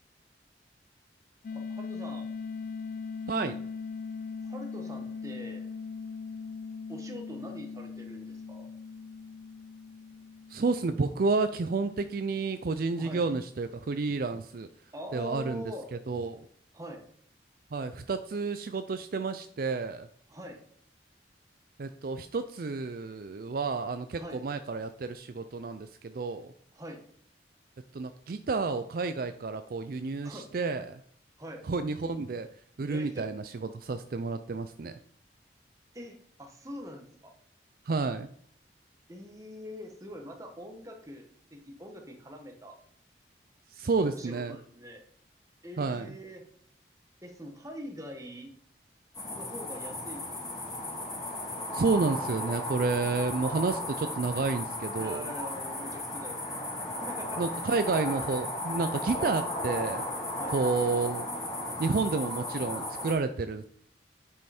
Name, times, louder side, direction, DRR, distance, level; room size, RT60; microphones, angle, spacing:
sound 1, 1.4-12.1, left 5 dB, 50° left, 0.3 m, -40 dB
voice 1, 1.5-2.3 4.4-5.6 6.9-8.7 13.0-13.2 14.9-15.9 16.7-17.1 20.3-20.6 24.2-24.4 26.7-27.0 30.2-30.5 31.4-31.6 32.9-33.3 35.9-37.3 39.1-41.2 41.5-42.8 44.0-45.0 45.6-46.4 47.2-48.5 49.3-50.4 55.0-56.6 57.0-57.4 59.1-59.3 60.4-60.5, equal, 20° right, 3 dB, 1.4 m, -43 dB
voice 2, 10.5-15.6 15.9-16.5 17.7-20.1 21.8-26.5 27.9-31.0 31.6-34.9 37.8-38.3 43.7-44.6 45.8-46.2 51.7-55.3 57.4-60.0 60.5-61.3 61.8-63.6, right 4 dB, 55° right, 10 dB, 0.4 m, -30 dB
sound 2, 49.1-63.1, left 1 dB, 20° left, 3.0 m, -35 dB
9.4 x 5.5 x 4.3 m, 0.62 s
head